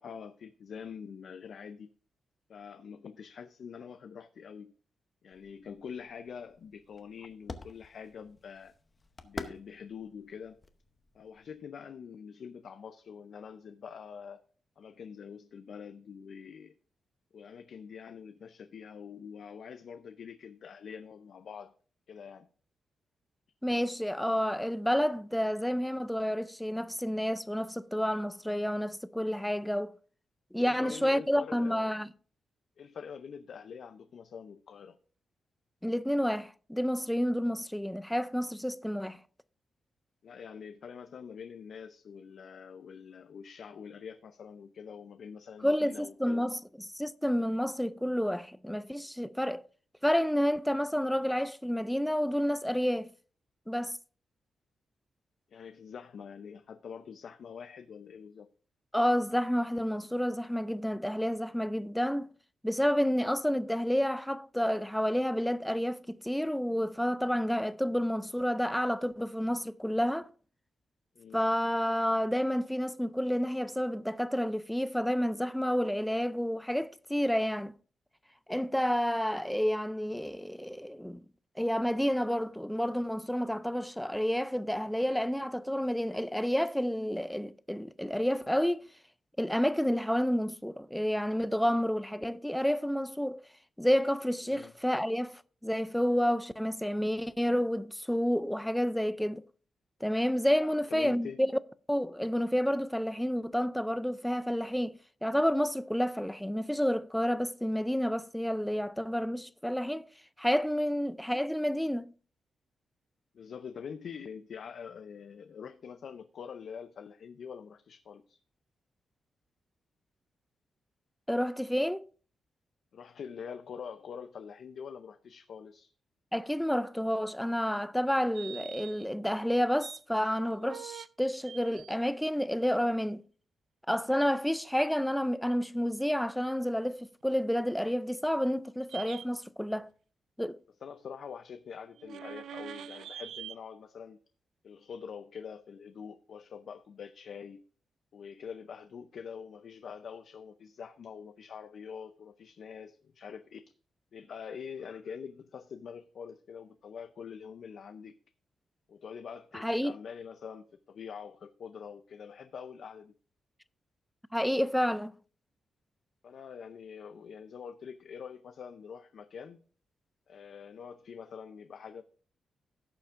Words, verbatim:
اه في التزام غير عادي. فما كنتش حاسس ان انا واخد راحتي قوي. يعني كان كل حاجة بقوانين وكل حاجة ب- ب- بحدود وكده. وحشتني بقى النزول بتاع مصر، وان انا انزل بقى اماكن زي وسط البلد و... واماكن دي يعني، ونتمشى فيها و... وعايز برضه اجيلي كده اهلية نقعد مع بعض كده يعني. ماشي. اه البلد زي ما هي ما اتغيرتش، نفس الناس ونفس الطباع المصرية ونفس كل حاجة و... طب انت يعني قولي لي شوية ايه كده الفرق، لما. ايه الفرق ما بين الدقهلية عندكم مثلا والقاهرة؟ الاتنين واحد، دول مصريين ودول مصريين، الحياة في مصر سيستم واحد. لا يعني الفرق مثلا ما بين الناس وال... وال... والشعب والارياف مثلا وكده، وما بين مثلا كل المدينة سيستم وكده. مصر، السيستم المصري كله واحد، مفيش فرق. الفرق ان انت مثلا راجل عايش في المدينة ودول ناس ارياف بس. يعني في الزحمة، يعني حتى برضه الزحمة واحد ولا ايه بالظبط؟ اه الزحمة واحدة، المنصورة زحمة جدا، الدهلية زحمة جدا، بسبب ان اصلا الدهلية حط حواليها بلاد ارياف كتير، وطبعا جا- طب المنصورة ده اعلى طب في مصر كلها. مم. فدايما في ناس من كل ناحية بسبب الدكاترة اللي فيه، فدايما زحمة والعلاج وحاجات كتيرة يعني. انت يعني هي مدينة برضو، برضو المنصورة ما تعتبرش أرياف الدقهلية، لأن هي هتعتبر مدينة. الأرياف ال... ال... ال... الأرياف قوي الأماكن اللي حوالين المنصورة، يعني متغمر والحاجات دي أرياف المنصورة. زي كفر الشيخ مم. فيها أرياف زي فوة وشمس عمير والدسوق وحاجات زي كده. تمام. زي طب المنوفية، انت المنوفية برضو المنوفية برضو فلاحين، وطنطا برضو فيها فلاحين. يعتبر مصر كلها فلاحين، مفيش غير القاهرة بس المدينة بس هي اللي يعتبر مش فلاحين. حياة من حياة المدينة. بالظبط. طب انت انت ع- آه، رحتي مثلا الكوره اللي هي الفلاحين دي ولا ما رحتيش خالص؟ رحت فين؟ رحت اللي هي الكوره الكوره الفلاحين دي ولا ما رحتيش خالص؟ اكيد ما رحتهاش، انا تبع ال- ال- الدقهلية بس، فانا ما بروحش غير الاماكن اللي هي قريبة مني. اصل انا ما فيش حاجة ان انا انا مش مذيع عشان انزل الف في كل البلاد. الارياف دي صعب ان انت تلف ارياف مصر كلها. بس انا بصراحه وحشتني قعده الارياف قوي. يعني بحب ان انا اقعد مثلا في الخضره وكده في الهدوء، واشرب بقى كوبايه شاي وكده، بيبقى هدوء كده، ومفيش بقى دوشه ومفيش زحمه ومفيش عربيات ومفيش ناس ومش عارف ايه. بيبقى ايه يعني، كانك بتفسد دماغك خالص كده، وبتطلعي كل الهموم اللي عندك، وتقعدي بقى حقيقي. تتأملي مثلا في الطبيعة وفي الخضرة وكده. بحب أوي القعدة دي. حقيقي فعلا. فأنا يعني يعني زي ما قلت لك، إيه رأيك مثلا نروح مكان آه نقعد فيه مثلا، يبقى حاجة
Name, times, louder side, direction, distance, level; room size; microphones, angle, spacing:
voice 1, 0.0-1.9 2.5-4.7 5.2-8.7 9.2-10.6 11.1-14.4 14.8-16.7 17.3-21.7 22.1-22.5 23.7-23.8 30.6-31.9 32.8-35.0 40.2-46.4 55.5-58.5 71.2-71.5 94.5-94.7 100.6-101.5 113.3-118.4 122.9-125.9 140.8-144.2 144.6-147.6 148.1-153.6 154.1-158.1 158.9-163.1 166.2-169.7 170.3-172.0, left 7 dB, 60° left, 0.5 m, -45 dB
sound 1, 5.3-11.6, left 3 dB, 25° left, 0.8 m, -48 dB
voice 2, 23.6-29.9 30.5-32.1 35.8-39.2 45.6-49.6 50.0-53.1 53.7-54.0 58.9-62.3 62.6-70.3 71.3-77.7 78.5-81.2 81.6-88.9 89.4-93.4 93.8-99.4 100.0-101.5 101.9-110.0 110.4-112.1 121.3-122.1 126.3-133.2 133.9-139.9 140.4-140.6 159.5-159.9 164.3-165.1, equal, ahead, 0.3 m, -30 dB
sound 2, 128.3-129.0 129.5-130.0 130.5-131.1 131.4-132.0 138.9-139.2 142.0-143.6, right 9 dB, 85° right, 0.4 m, -44 dB
17.0 x 7.0 x 2.5 m
wide cardioid pair, 155°, 0 cm